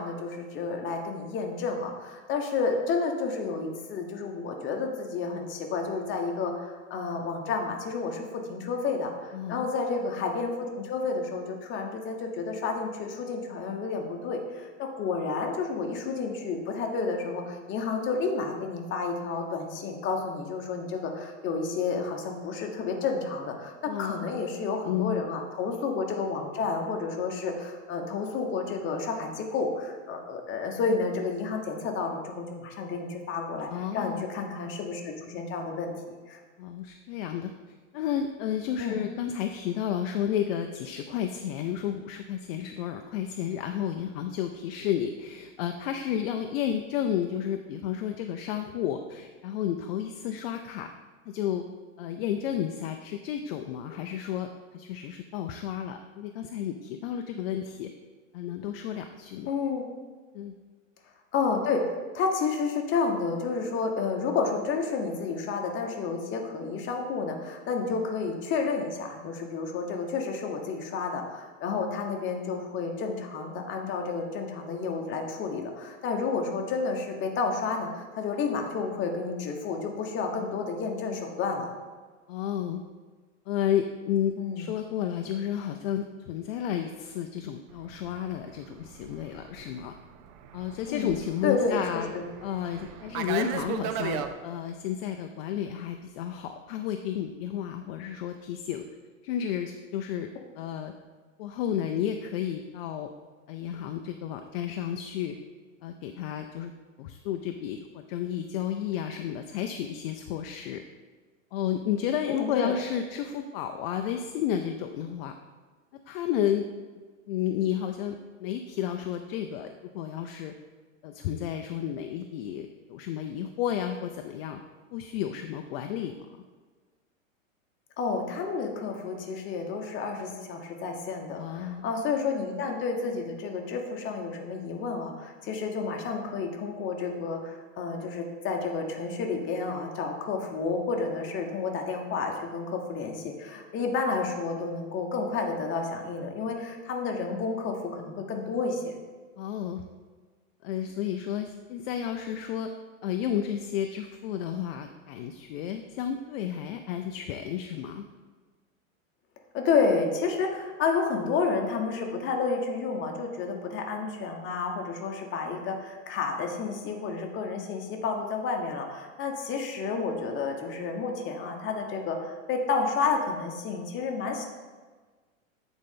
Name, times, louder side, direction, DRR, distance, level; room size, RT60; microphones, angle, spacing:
voice 1, 0.0-23.7 24.0-35.9 36.3-36.4 38.8-39.0 59.4-59.8 61.3-61.8 62.1-81.7 84.4-84.7 90.9-91.1 91.4-92.3 112.2-112.7 128.0-149.0 159.5-174.5, left 4 dB, 30° left, 3 dB, 1.0 m, -30 dB
voice 2, 9.3-9.7 23.9-24.3 24.8-25.3 33.6-34.3 36.6-37.5 37.9-50.9 51.3-51.6 52.0-57.9 58.3-59.5 60.3-60.5 82.3-82.8 83.5-89.9 90.5-92.1 92.4-98.8 99.2-100.3 100.6-100.9 101.4-103.1 103.5-105.3 105.8-106.7 107.0-110.8 111.5-115.3 115.9-116.7 117.3-120.5 121.0-124.6 124.9-126.3 131.4-131.8 149.4-149.8 150.6-152.7 153.0-158.0, left 10 dB, 50° left, 5 dB, 0.5 m, -32 dB
Fixed-wing aircraft airplane, 87.8-94.3, right 8 dB, 35° right, 0.4 m, -37 dB
8.5 x 4.0 x 3.7 m, 1.4 s
hypercardioid pair, 110°, 40 cm